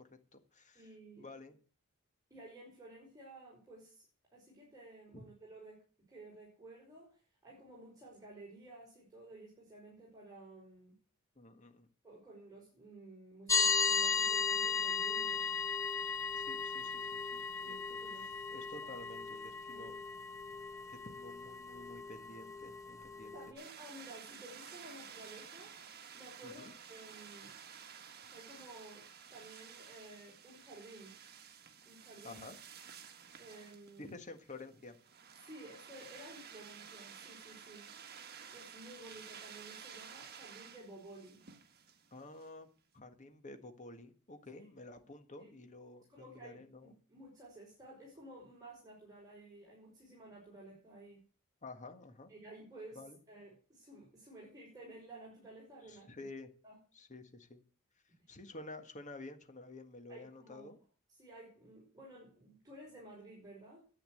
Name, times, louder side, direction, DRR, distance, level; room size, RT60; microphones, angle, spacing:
voice 1, 0.1-0.9 1.2-1.6 5.1-5.3 11.4-11.9 16.4-19.9 20.9-23.4 26.4-26.7 32.2-32.6 34.0-34.9 42.1-42.7 42.9-46.9 51.6-52.3 53.0-53.2 55.8-56.5 56.9-57.6 58.3-60.8, left 2 dB, 35° left, 7 dB, 1.7 m, -51 dB
voice 2, 0.7-1.3 2.3-4.1 4.3-5.8 6.1-11.0 12.0-15.5 17.6-18.5 18.8-18.9 19.7-20.0 23.3-25.8 26.1-27.5 28.3-31.2 31.9-32.5 33.4-34.2 35.4-37.9 38.5-41.4 45.4-45.5 46.1-51.2 52.3-56.3 56.6-56.8 60.1-60.7 61.2-63.9, right 1 dB, 15° right, -5 dB, 5.3 m, -54 dB
sound 1, 13.5-23.5, left 5 dB, 15° left, 1.4 m, -36 dB
sound 2, 23.6-42.5, right 7 dB, 45° right, 1.4 m, -53 dB
10.5 x 8.7 x 7.9 m, 0.39 s
head